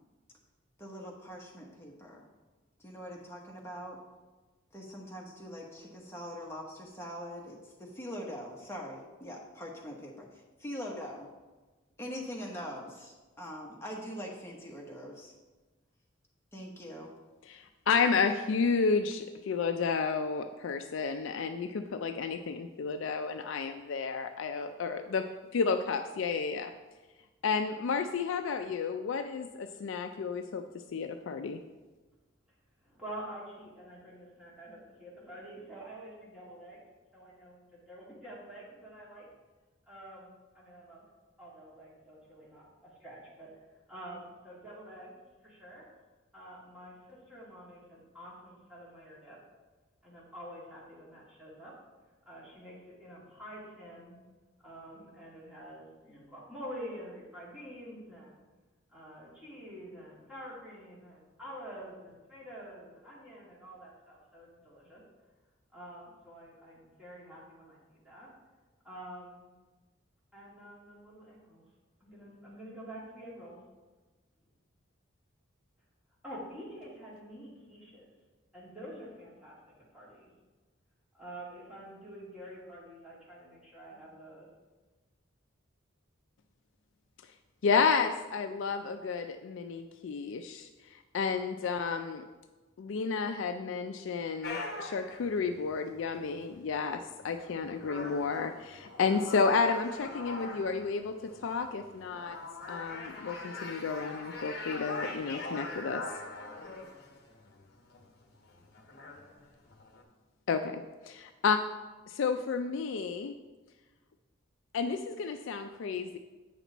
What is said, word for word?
the little parchment paper. Do you know what I'm talking about? They sometimes do like chicken salad or lobster salad. It's the phyllo dough, sorry. Yeah, parchment paper. Phyllo dough, anything in those. Um, I do like fancy hors d'oeuvres. Thank you. I'm a huge phyllo dough person, and you can put like anything in phyllo dough, and I am there. I or the phyllo cups, yeah, yeah, yeah. And Marcy, how about you? What is a snack you always hope to see at a party? Well, I'll cheat and I bring the snack I hope to see at the party. So I always bring deviled eggs, so I know that there will be deviled eggs that I like. Um, I mean, I love all deviled eggs, so it's really not a stretch. But um, so deviled eggs for sure. Uh, my sister-in-law makes an awesome set-of-layer dip, and I'm always happy when that shows up. Uh, she makes it in a pie tin, um, and it has you know, guacamole and refried beans and uh, cheese and sour cream and olives and tomatoes and onion and all that stuff. So it's delicious. Um, so I, I'm very happy when I see that. Um, and um, the little egg rolls. I'm gonna I'm gonna go back to the egg rolls. Oh, B J's has mini quiches, and those are fantastic at parties. Um, if I'm doing dairy parties, I try to make sure I have those. Yes, I love a good mini quiche. And um, Lena had mentioned charcuterie board, yummy. Yes, I can't agree more. And so, Adam, I'm checking in with you. Are you able to talk? If not, um, we'll continue to go around and feel free to, you know, connect with us. Okay. Uh, so for me, and this is going to sound crazy,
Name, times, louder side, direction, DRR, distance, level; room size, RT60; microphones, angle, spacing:
voice 1, 0.8-2.2 2.8-4.0 4.7-11.3 12.0-15.3 16.5-17.1, equal, 10° left, -2 dB, 1.1 m, -43 dB
voice 2, 17.5-25.2 25.5-26.7 27.4-30.6 30.9-31.6 87.6-92.2 92.8-102.4 102.7-106.0 110.5-111.6 112.1-113.3 114.7-116.2, left 5 dB, 65° left, 7 dB, 0.4 m, -31 dB
voice 3, 32.8-36.8 37.1-39.3 39.9-41.0 41.4-43.5 43.9-45.2 45.4-45.9 46.3-49.4 50.0-51.8 52.3-54.2 54.6-58.4 58.9-65.0 65.7-68.3 68.8-69.5 70.3-71.6 72.0-73.6 76.2-78.1 78.5-80.3 81.1-84.5, equal, 5° right, -7 dB, 2.0 m, -47 dB
Cat fight slomo, 94.4-110.0, left 3 dB, 50° left, 1.0 m, -43 dB
8.2 x 6.0 x 4.0 m, 1.2 s
head